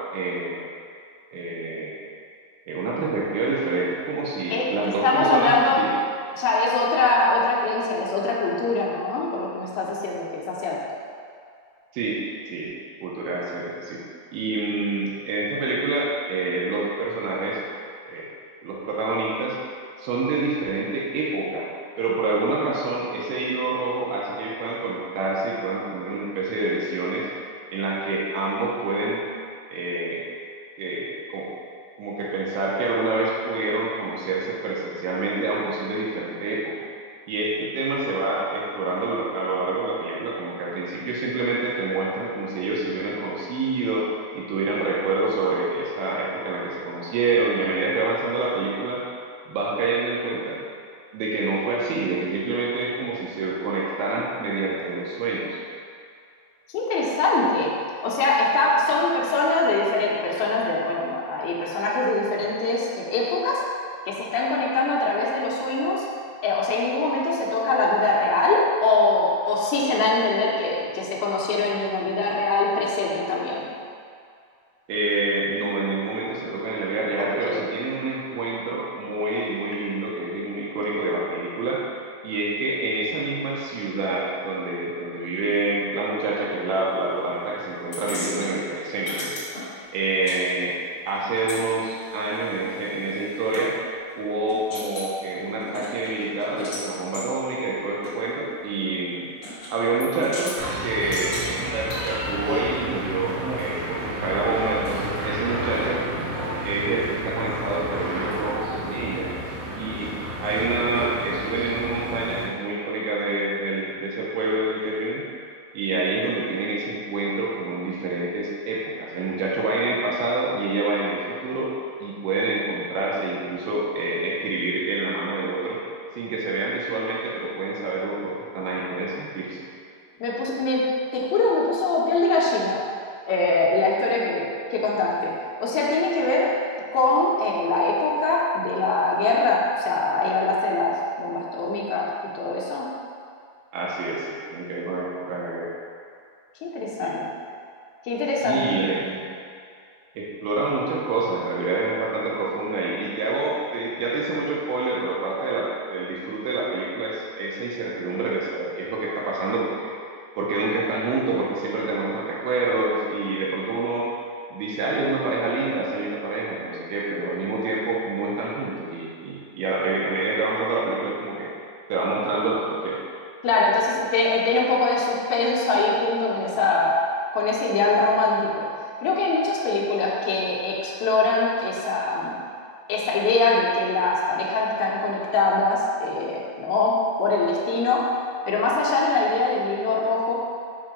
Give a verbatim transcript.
eh, eh, en una perspectiva diferente. Es como si Eh, las dos estamos personas hablando, vi o sea, es otra otra creencia, es otra cultura, ¿no? Por lo que me estás diciendo, que es asiática. sí, sí, cultura asiática, sí. Y, mm, en esta película, eh, los personajes, eh, los protagonistas, son de diferente época, pero por alguna razón ese hilo rojo hace que ellos puedan conectarse y puedan tener una especie de visiones en las que ambos pueden, eh, eh, como, como que pensar que alguna vez pudieron conocerse presencialmente, aunque son de diferente época. Y este tema se va explorando a lo, a lo largo de la película, como que al principio simplemente te muestran como si ellos se hubieran conocido y tuvieran recuerdos sobre esa época en la que se conocieron, y a medida que va avanzando la película, vas cayendo en cuenta de que no fue así, de que simplemente es como si se conectaran mediante los sueños. Qué interesante. O sea, está, son personas de diferentes, personas de, bueno, hay personajes de diferentes eh, épocas que se están conectando a través de los sueños. Eh, o sea, ¿en ningún momento se toca la vida real? ¿O, o sí se da a entender que, que se conocieron en la vida real presente también? Eh, no, en ningún momento se toca en la vida real, Ok. pero sí tienen un encuentro muy, muy lindo, que es muy icónico de la película, y es que en esa misma ciudad donde, donde vive la muchacha, que es la, la protagonista que se encuentra viviendo en el presente, eh, hace unos años en, ese- en esa historia hubo como que un ataque militar de la bomba atómica y todo este cuento, y había un muchacho que, o sea, que estuvo ahí y murió eh, porque cae la bomba. Entonces ese muchacho es el que está conectado por el libro rojo y ella. Y hay una, eh, suben en una montaña que es muy icónica de, del- de ese pueblo del que viven, y ahí es donde tienen ese encuentro como en diferentes épocas. El muchacho va en el pasado y ella va en el futuro, y pueden encontrarse, incluso eh, escribir en la mano del otro, sin que se vean visualmente, pero pueden saberlo porque están ahí, pueden sentirse. Me puso- me- te juro, me puso piel de gallina eh, la historia que, que contaste. O sea, tiene que ver con eh, la época de la guerra. O sea, ahí hablaste de las bombas atómicas y todo eso. Así es, tiene que ver con la época de la guerra. Qué interesante. Sí. Qué interesante. Y eh, explora muchas cosas, en realidad es bastante profunda, y, y te hago, te- ya te hice mucho spoiler, pero parte de la- del disfrute de la película es esa incertidumbre de saber qué es lo que está pasando, porque, porque nunca están juntos, porque siempre te muestran recuerdos, y de pronto uno dice, ay, es una pareja linda, sí, hay una pareja, que no sé qué, pero al mismo tiempo no están juntos, y, y, y a, la, pe- a medida que va avanzando la película es como que te va mostrando el porqué. Claro, entonces te- tiene un poco de suspenso ahí junto con, esa, con ese ideal romántico. Creo que hay muchas películas que exploran esa, mm, esa idea de que las parejas están conectadas, eh, ¿no? Por el destino, pero más allá de la idea del hilo rojo,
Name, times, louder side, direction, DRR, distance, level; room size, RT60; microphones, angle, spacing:
voice 1, 0.1-0.6 1.3-1.9 2.7-5.9 11.9-12.2 12.5-12.7 13.0-14.0 14.3-17.6 18.1-18.3 18.6-19.6 20.0-21.7 22.0-27.3 27.7-29.2 29.7-30.2 30.8-31.5 32.0-36.9 37.3-49.0 49.5-50.6 51.1-55.6 74.9-81.8 82.2-89.3 89.9-90.8 91.1-93.7 94.2-99.3 99.7-100.6 100.8-106.0 106.6-109.3 109.8-110.1 110.4-115.3 115.7-121.7 122.0-125.8 126.2-129.6 143.7-145.7 147.0-147.2 148.4-149.3 150.2-159.9 160.4-164.1 164.5-171.5 171.9-173.0, right 3 dB, 80° right, -4 dB, 3.0 m, -27 dB
voice 2, 4.5-5.9 6.3-10.8 56.7-57.7 58.0-63.6 64.1-66.1 66.4-73.7 77.2-77.6 130.2-130.8 131.1-132.9 133.3-135.3 135.6-136.5 136.9-142.1 142.3-142.9 146.6-147.2 148.1-148.7 173.4-176.9 177.3-178.7 179.0-182.4 182.9-186.9 187.2-188.0 188.5-190.3, left 3 dB, 80° left, -4 dB, 2.2 m, -23 dB
sound 1, 87.9-90.4 90.6-93.7 94.1-94.2 94.5-95.1 95.6-96.9 97.1-97.3 98.0-98.1 99.4-99.7 100.0-100.6 101.1-102.1, left 2 dB, 60° left, 2.2 m, -36 dB
sound 2, 100.6-112.5, right 1 dB, 65° right, 2.4 m, -31 dB
7.4 x 2.8 x 5.0 m, 2.3 s
omnidirectional pair, 5.6 m